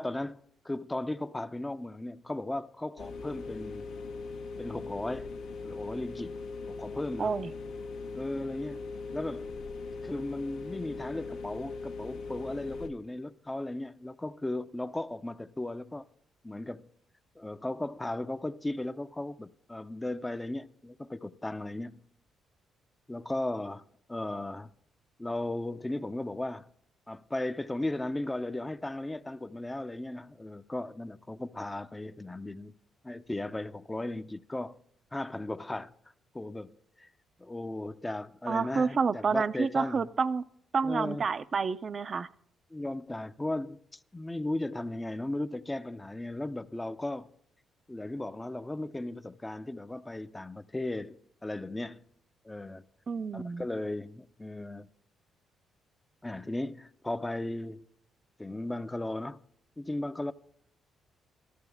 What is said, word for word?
ตอนนั้นคือตอนที่เขาพาไปนอกเมืองเนี่ยเขาบอกว่าเขาขอเพิ่มเป็นเป็นหกร้อยหกร้อยริงกิตขอเพิ่มเอออะไรเงี้ยแล้วแบบคือมันไม่มีทางเลือกกระเป๋ากระเป๋าเป๋าอะไรเราก็อยู่ในรถเขาอะไรเงี้ยแล้วก็คือเราก็ออกมาแต่ตัวแล้วก็เหมือนกับเออเขาก็พาไปเขาก็จี้ไปแล้วก็เขาแบบเออเดินไปอะไรเงี้ยแล้วก็ไปกดตังค์อะไรเงี้ยแล้วก็เออเราทีนี้ผมก็บอกว่าไปไปส่งที่สนามบินก่อนเดี๋ยวเดี๋ยวให้ตังค์อะไรเงี้ยตังค์กดมาแล้วอะไรเงี้ยนะเออก็นั่นแหละเขาก็พาไปสนามบินให้เสียไปหกร้อยริงกิตก็ห้าพันกว่าบาทโอ้แบบโอ้จากอะไรนะคือสรุปตอนนั้นพี่ก็คือต้องต้องยอมจ่ายไปใช่ไหมคะยอมจ่ายเพราะว่าไม่รู้จะทำยังไงเนาะไม่รู้จะแก้ปัญหายังไงแล้วแบบเราก็อย่างที่บอกเนาะเราก็ไม่เคยมีประสบการณ์ที่แบบว่าไปต่างประเทศอะไรแบบเนี้ยเออมันก็เลยเอออ่าทีนี้พอไปถึงบังกะโลเนาะจริงๆบังกะโล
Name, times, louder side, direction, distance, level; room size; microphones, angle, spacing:
voice 1, 0.0-3.9 4.6-5.3 5.6-6.4 6.7-7.4 8.2-9.5 10.0-16.1 16.4-16.9 17.4-22.0 23.1-23.8 24.1-24.7 25.2-26.7 27.1-32.7 33.0-34.8 35.1-35.9 36.3-37.1 37.4-40.1 40.8-41.3 42.7-47.3 47.9-51.2 51.4-52.0 52.4-52.9 53.3-54.9 56.2-57.9 58.4-59.4 59.8-60.3, left 1 dB, 15° left, 0.5 m, -36 dB
sound 1, 3.0-12.9, left 4 dB, 90° left, 1.3 m, -40 dB
voice 2, 7.2-7.5 38.5-40.4 40.7-42.3 53.1-53.6, right 5 dB, 40° right, 0.5 m, -29 dB
14.0 x 13.0 x 3.5 m
cardioid pair, 90°, 0 cm